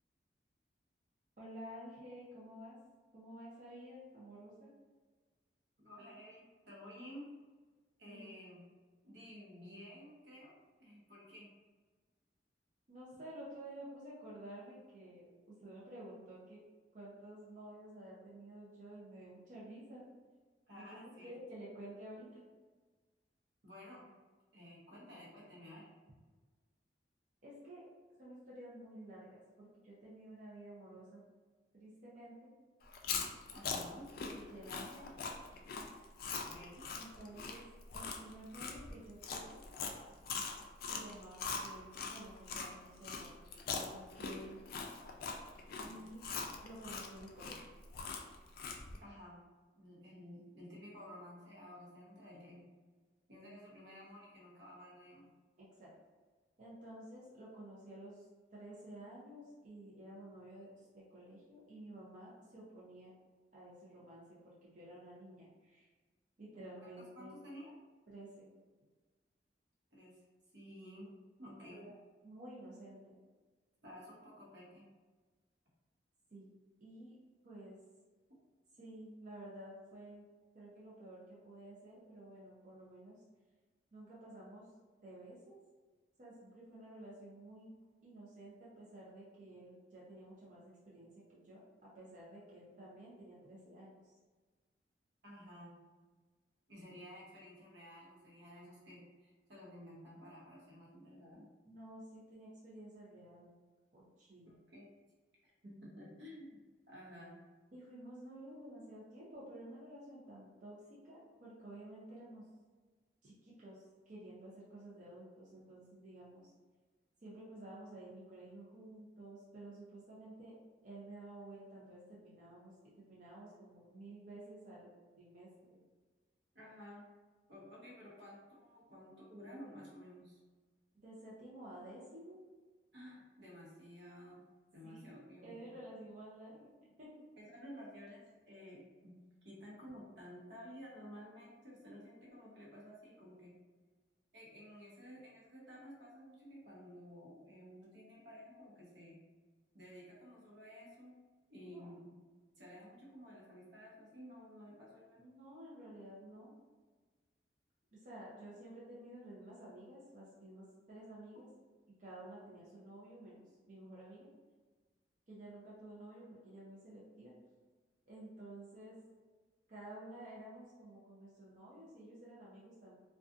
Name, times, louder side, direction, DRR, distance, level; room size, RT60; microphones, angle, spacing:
voice 1, 1.4-2.8 3.1-4.7 8.0-8.3 12.9-16.6 16.9-20.0 20.8-22.4 27.4-27.8 28.2-31.2 31.7-32.5 34.2-35.2 36.9-37.6 37.9-39.6 40.9-43.3 43.7-44.6 45.8-46.2 46.6-47.7 55.6-55.9 56.6-58.2 58.5-60.7 61.1-63.1 63.5-64.2 64.6-65.9 66.4-67.3 68.1-68.5 71.7-71.9 72.2-73.2 76.3-76.5 76.8-77.2 77.4-77.8 78.8-80.2 80.5-83.2 83.9-84.7 85.0-85.6 86.2-87.7 88.0-94.1 101.6-103.5 103.9-104.5 107.7-110.8 111.0-112.4 113.2-116.5 117.2-120.6 120.8-124.9 125.2-125.8 131.0-132.4 134.8-136.7 137.0-137.1 151.6-151.9 155.2-156.5 157.9-161.5 162.0-164.3 165.3-167.3 168.1-169.0 169.7-172.9, right 1 dB, 45° right, -7 dB, 0.6 m, -52 dB
voice 2, 5.8-7.3 8.0-8.6 9.0-11.5 20.7-21.3 23.6-24.1 24.5-25.9 33.5-34.1 36.4-36.9 45.8-46.1 49.0-49.4 49.8-52.6 53.3-55.3 66.8-67.7 69.9-70.2 70.5-71.9 73.8-74.8 78.3-78.4 95.2-95.8 96.7-101.5 104.4-104.9 105.4-107.4 126.5-127.1 127.5-130.4 132.9-134.4 134.7-135.8 137.4-143.5 144.3-149.2 149.7-151.2 151.5-152.1 152.5-155.2, equal, 75° right, -4 dB, 0.8 m, -53 dB
Chewing mastication, 32.9-42.7 43.0-49.0, left 5 dB, 55° left, 0.3 m, -42 dB
2.6 x 2.3 x 2.4 m, 1.3 s
head